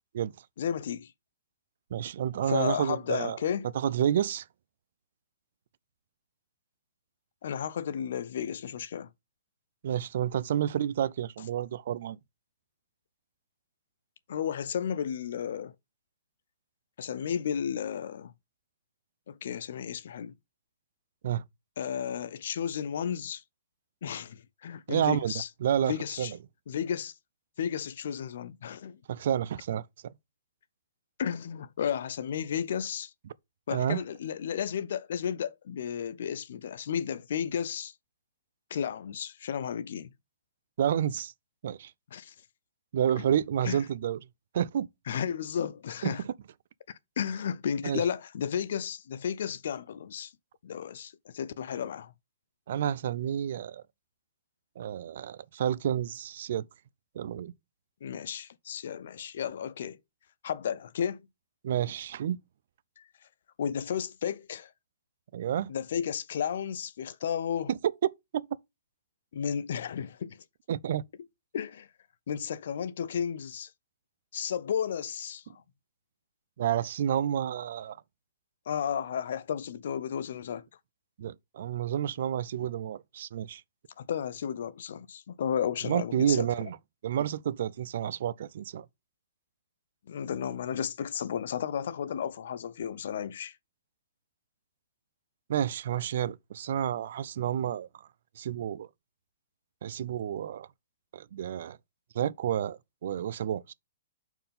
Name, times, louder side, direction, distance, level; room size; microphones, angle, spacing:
voice 1, 0.6-1.1 2.5-3.7 7.4-9.1 14.3-15.7 17.0-18.3 19.3-20.3 21.8-23.4 24.0-25.5 25.8-26.3 26.7-27.1 27.6-29.0 31.2-33.1 33.7-37.9 38.7-40.1 42.1-42.3 43.6-43.8 45.1-46.2 47.2-50.3 50.6-52.1 58.0-60.0 60.4-61.2 63.0-63.1 63.6-64.7 65.7-67.7 69.3-70.4 71.5-71.9 72.3-73.7 74.3-75.4 78.7-80.6 84.0-86.5 90.1-93.6, left 8 dB, 55° left, 0.5 m, -33 dB
voice 2, 1.9-3.4 3.7-4.4 9.8-12.2 21.2-21.4 24.9-25.3 25.6-26.4 29.1-30.1 33.7-34.0 40.8-41.3 41.6-41.9 42.9-44.2 44.5-44.9 46.0-46.1 47.8-48.0 52.7-53.8 54.8-56.7 57.2-57.5 61.6-62.4 65.3-65.7 67.7-68.5 70.7-71.0 76.6-78.0 81.2-83.6 85.8-86.8 87.0-88.8 95.5-97.9 98.4-98.9 99.8-100.7 101.1-101.8 102.1-103.7, right 10 dB, 50° right, 0.4 m, -30 dB
5.6 x 4.5 x 5.3 m
hypercardioid pair, 175°, 0 cm